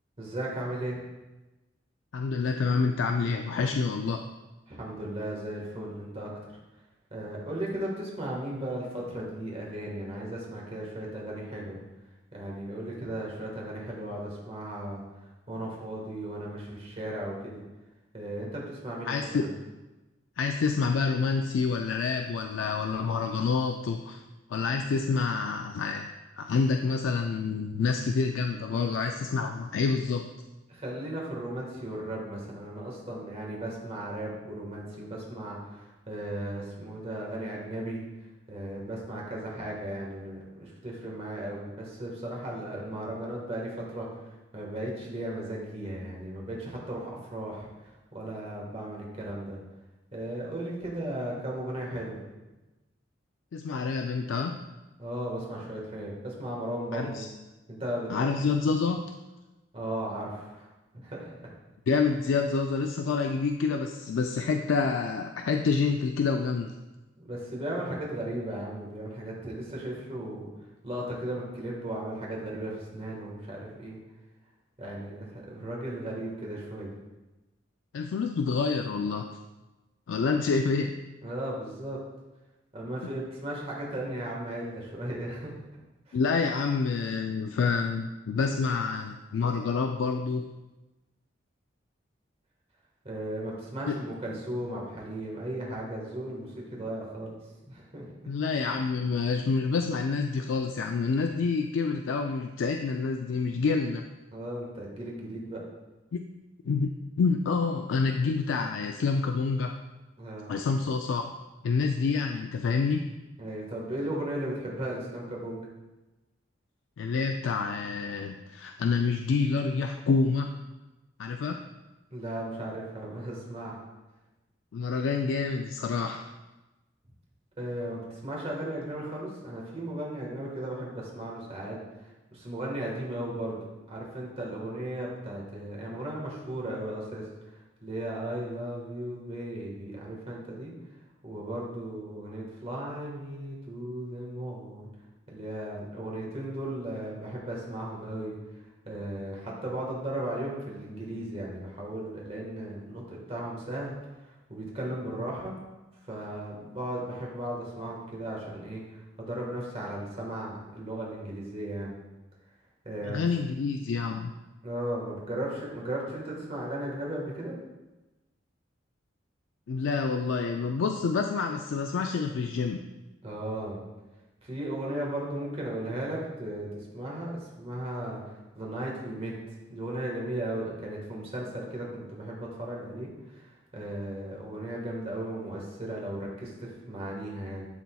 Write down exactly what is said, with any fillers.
ازيك عامل ايه؟ الحمد لله تمام. انت عامل ايه؟ وحشني والله. الحمد لله زي الفل، انت اكتر. آه قولي كده، بتسمع مين بقى الفترة دي اغاني؟ انا عايز اسمع كده شوية اغاني حلوة. يعني قولي كده شوية اغاني حلوة اقعد اسمعها وانا فاضي وانا ماشي في الشارع وكده. آه انت بتسمع مين عايز الفترة ت... دي؟ عايز تسمع بقى رومانسي ولا راب ولا ولا مهرجانات و... ولا عايز تسمع ع- عندك مثلا ناس كتير جامدة برضه، عايز تسمع ايه بالظبط؟ خلينا في الرومانسي والراب مثلا. انا اصلا يعني بسمع راب ورومانسي وبسمع آه اسمه ده اغاني اجنبي. آه بسمع كذا حاجة، يعني م- مش بتفرق معايا قوي، بس بصراحة ال- المهرجانات بقى لي فترة ما بقتش ليا مزاج ليها، يعني ما بقتش حتى اروح افراح ولا بعمل الكلام ده. آه قولي كده كام اغنية حلوة. تسمع راب انت ها؟ اه بسمع شوية راب، بسمع مروان بابلو. عارف انت عارف بتحب؟ زياد زازا؟ اه عارف. جامد زياد زازا، لسه طالع جديد كده، بس بس حتة حتة جنتل كده وجامدة. بس بيعمل حاجات غريبة يا عم، بيعمل حاجات، لسه شايف له لقطة كده من الكليب وعامل حاجات غريبة في اسنانه ومش عارف ايه. يعني الراجل غريب كده شوية. الفلوس بتغير والله، ولا انت شايف ايه؟ اه بالظبط. اما في بتسمعش حاجة تانية يا عم عدلة شوية؟ لا يا عم، فبسمع مهرجانات برضو. آه، ما بتسمعش ام كلثوم، عبد الحليم، اي حاجة؟ الذوق الموسيقي ضايع خالص. لا يا عم، مش مش بسمع الناس دي خالص يا عم، الناس دي كبرت أوي، مش بتاعتنا، الناس دي مش جيلنا. اه انت الجيل الجديد بقى. اه انا الجيل بتاع اسلام كابونجا، اه. عصام صاصة، الناس دي يعني انت فاهمني. ايوه، طب ايه الاغنية اللي بتحبها لاسلام كابونج؟ اللي هي بتاع آه، انا مش ديلر يا حكومة، عارفها؟ لا مش عارفها. بسمعها. مهرجان جامد بصراحة. أه ما بتسمعش اغاني اجنبي خالص؟ انا في مغني اجنبي كده بحب اسمع له ساعات، بس مغني قديم قوي برضه. عارف انت الاغنيه بتاعت، يعني اغنيه مشهوره قوي اساسا، اللي هي I love you baby، عارفها انت دي؟ وبرضه اغنيه fly me to the moon. اللي هي الاغنيتين دول آه، بحب اسمعهم قوي. أه حتى بقعد اتدرب عليهم في الانجليزي، يعني بحاول لان النطق بتاعهم سهل وبيتكلم بالراحه. فبقعد بحب اقعد اسمعهم كده عشان ايه؟ ادرب نفسي على السمع اللغة الانجليزية يعني. اه اغاني بس. انجليزي يعني. اه ما بتجربش ما جربتش انت تسمع اغاني اجنبي قبل كده؟ لا والله، بص بسمع بس بسمعش غير في الجيم. اه في اغنية برضو ممكن اقولها لك ت- تسمعها، اسمها The Night We Met. دي اغنية جميلة قوي، كانت في مسلسل كده كنت بحب اتفرج عليه. آه، اغنية جامدة قوي ومؤثرة لو ركزت في معانيها يعني.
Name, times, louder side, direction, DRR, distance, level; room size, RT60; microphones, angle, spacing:
voice 1, 0.2-1.0 4.7-6.3 7.1-11.8 12.3-15.0 15.5-17.6 18.1-19.5 30.7-38.0 38.5-44.1 44.5-47.7 48.1-49.6 50.1-52.2 55.0-57.2 57.7-58.3 58.6-58.8 59.7-60.7 60.9-61.5 67.2-70.5 70.8-74.0 74.8-76.9 81.2-82.0 82.7-85.7 86.1-86.2 93.0-97.3 97.7-98.3 104.3-105.6 110.2-110.5 113.4-115.6 122.1-123.8 127.6-131.8 132.3-133.6 133.9-137.3 137.8-140.7 141.2-144.9 145.3-148.4 148.8-154.0 154.2-155.5 156.1-161.9 162.8-163.2 164.6-167.5 173.2-173.7 174.4-178.2 178.5-179.3 179.7-187.7, right 1 dB, 35° right, -3 dB, 1.5 m, -36 dB
voice 2, 2.1-4.3 19.1-19.5 20.4-24.2 24.5-26.1 26.4-30.2 53.5-54.6 56.9-57.3 58.1-59.1 61.9-66.8 77.9-79.3 80.1-81.0 86.1-90.5 93.9-94.0 98.3-104.1 106.1-106.3 106.7-109.7 110.5-111.3 111.6-113.1 117.0-120.5 121.2-121.6 124.7-126.3 163.1-164.3 169.7-172.8, left 4 dB, 85° left, 4 dB, 0.4 m, -28 dB
11.5 x 4.1 x 2.3 m, 1.1 s
head